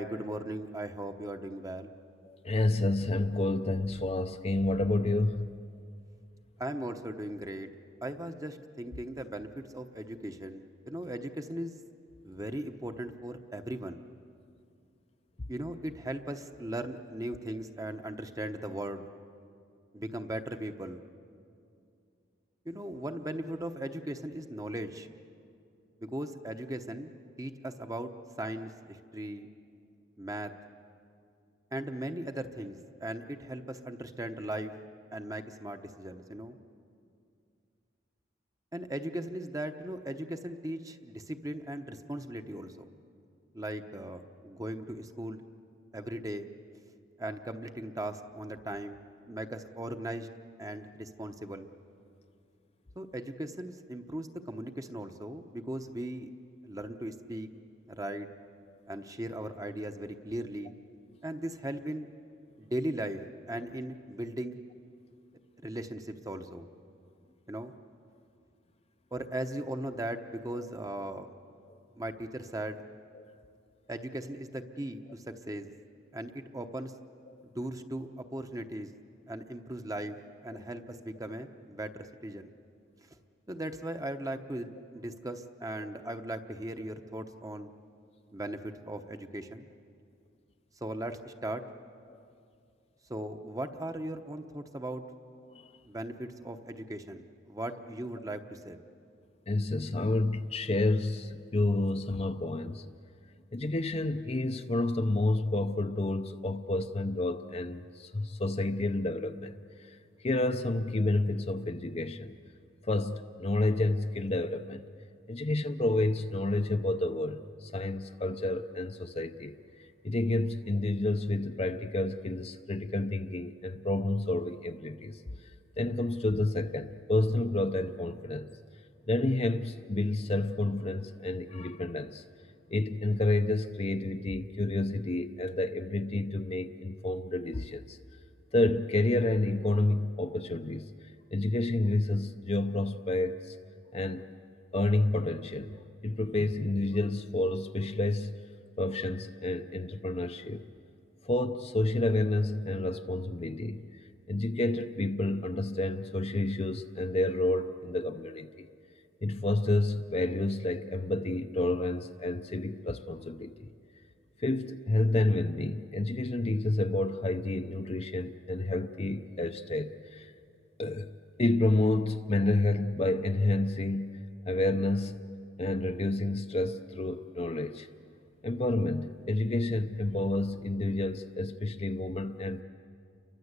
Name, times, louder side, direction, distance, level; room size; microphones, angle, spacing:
voice 1, 0.0-1.9 6.6-7.7 8.0-11.8 12.2-14.0 15.5-19.1 19.9-21.0 22.6-25.1 26.0-27.1 27.4-28.1 28.4-29.5 30.2-30.5 31.7-34.7 35.1-36.6 38.7-42.9 43.5-45.4 45.9-46.5 47.2-49.0 49.3-50.3 50.6-51.7 53.0-56.3 56.6-57.5 57.9-58.3 58.9-60.7 61.2-62.1 62.6-63.2 63.5-64.6 65.6-66.7 67.5-67.7 69.1-71.3 71.9-72.8 73.9-75.7 76.1-76.9 77.5-78.9 79.3-80.2 80.4-82.5 83.5-87.7 88.3-89.7 90.8-91.6 93.1-95.0 95.8-98.8, right 1 dB, 15° right, 1.0 m, -38 dB
voice 2, 2.2-5.6 73.1-73.4 77.3-77.4 80.5-80.7 85.8-85.9 92.1-92.2 95.5-95.7 99.5-102.8 103.5-110.0 110.2-112.4 112.9-114.8 115.3-119.6 120.0-125.2 125.8-128.5 129.1-132.2 132.7-138.0 138.5-140.9 141.3-143.6 143.9-144.2 144.7-145.8 146.0-148.3 148.8-150.6 151.2-158.7 159.2-163.7 164.4-170.3 170.8-171.1 171.4-175.2 175.6-177.9 178.4-182.6, left 2 dB, 30° left, 0.6 m, -30 dB
29.5 x 23.5 x 8.2 m
head